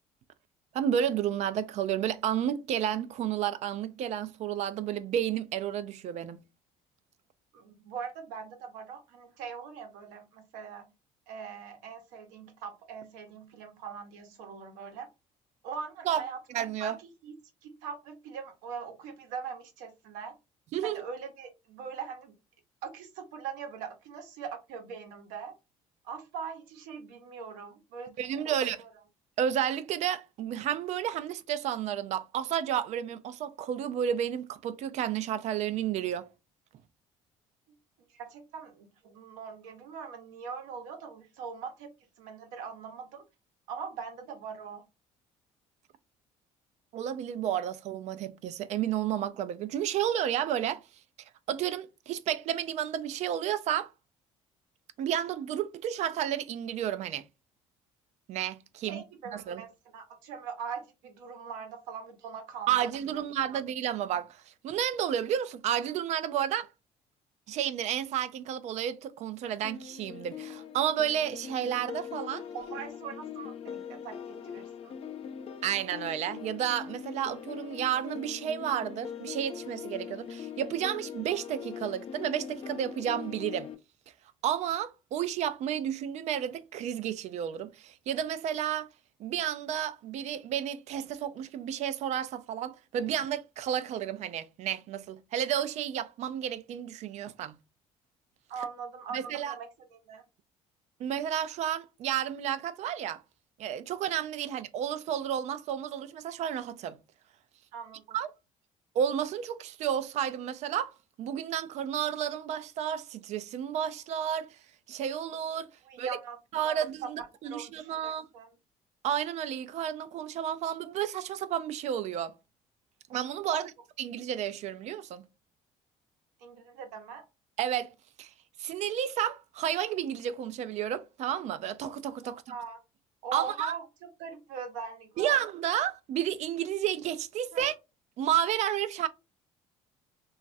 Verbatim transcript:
Ben böyle durumlarda kalıyorum. Böyle anlık gelen konular, anlık gelen sorularda böyle beynim erora düşüyor benim. Bu arada bende de var o. Hani şey olur ya böyle mesela e, en sevdiğin kitap, en sevdiğin film falan diye sorulur böyle. O an hani Aklıma hayatımda gelmiyor. sanki hiç kitap ve film e, okuyup izlememişçesine hani öyle bir böyle hani akü sıfırlanıyor böyle akünün suyu akıyor beynimde. Asla hiçbir şey bilmiyorum. Böyle Benim de öyle. durdurabiliyorum. Özellikle de hem böyle hem de stres anlarında. Asla cevap veremiyorum. Asla kalıyor böyle beynim kapatıyor kendine şartellerini indiriyor. Gerçekten çok norm ya bilmiyorum hani niye öyle oluyor da bu bir savunma tepkisi mi nedir anlamadım. Ama bende de var o. Olabilir bu arada savunma tepkisi. Emin olmamakla birlikte. Çünkü şey oluyor ya böyle. Atıyorum hiç beklemediğim anda bir şey oluyorsa bir anda durup bütün şartelleri indiriyorum hani. Ne? Şey Kim? gibi mi Nasıl? mesela atıyorum böyle acil bir durumlarda falan bir dona kalma Acil gibi mi? durumlarda değil ama bak. Bu nerede oluyor biliyor musun? Acil durumlarda bu arada şeyimdir, en sakin kalıp olayı t- kontrol eden kişiyimdir. Ama böyle şeylerde falan Olay sonrası mı panik atak geçirirsin? aynen öyle. Ya da mesela atıyorum yarına bir şey vardır. Bir şey yetişmesi gerekiyordur. Yapacağım iş beş dakikalıktır ve beş dakikada yapacağımı bilirim. Ama o işi yapmayı düşündüğüm evrede kriz geçiriyor olurum. Ya da mesela bir anda biri beni teste sokmuş gibi bir şey sorarsa falan ve bir anda kala kalırım hani ne nasıl. Hele de o şeyi yapmam gerektiğini düşünüyorsam. Anladım, anladım Mesela demek istediğini. Mesela şu an yarın mülakat var ya. e, Çok önemli değil hani olursa olur olmazsa olmaz olur. Mesela şu an rahatım. Anladım. Olmasını çok istiyor olsaydım mesela bugünden karın ağrılarım başlar, stresim başlar, şey olur, böyle ilk Uyuyamazsın, aradığında sabah yol konuşamam. düşünürsün. Aynen öyle ilk aradığında konuşamam falan böyle, böyle saçma sapan bir şey oluyor. Ben bunu bu arada Çok İngilizce'de yaşıyorum biliyor musun? İngilizce deme. Evet. Sinirliysem hayvan gibi İngilizce konuşabiliyorum. Tamam mı? Böyle tokur tokur tokur tokur. Oha. Ama Oha, çok garip bir özellik bir bu. anda biri İngilizceye geçtiyse Hı. mavi verip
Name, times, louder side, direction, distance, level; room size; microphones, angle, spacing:
voice 1, 0.7-6.4 16.1-16.2 16.5-17.0 20.7-21.0 28.2-28.8 29.4-36.3 46.9-50.8 51.2-53.9 55.0-57.3 58.3-59.0 59.3-59.6 62.7-66.7 67.5-72.5 75.6-83.7 84.4-88.9 89.2-97.6 99.1-99.5 101.0-103.2 103.6-107.0 108.1-108.3 108.9-114.6 114.9-115.7 116.0-116.2 116.5-118.3 119.0-122.3 123.1-123.7 124.0-125.3 127.6-128.3 128.6-132.4 133.3-133.7 135.2-137.7 138.2-139.1, right 10 dB, 60° right, 0.4 m, -31 dB
voice 2, 7.5-10.8 11.3-15.1 15.6-16.4 16.8-17.3 17.6-20.3 20.8-22.3 22.8-25.6 26.0-28.1 28.4-28.9 38.1-41.9 42.2-43.2 43.7-44.9 58.8-62.9 63.4-63.6 72.5-74.9 98.5-100.2 107.7-108.0 115.9-116.4 116.6-118.5 123.5-123.7 126.4-127.3 132.3-132.8 133.2-135.4 137.5-137.7, right 6 dB, 90° right, 0.8 m, -41 dB
sound 1, 69.6-83.7, left 8 dB, 50° left, 0.5 m, -42 dB
3.0 x 2.4 x 2.5 m
cardioid pair, 90°, 13 cm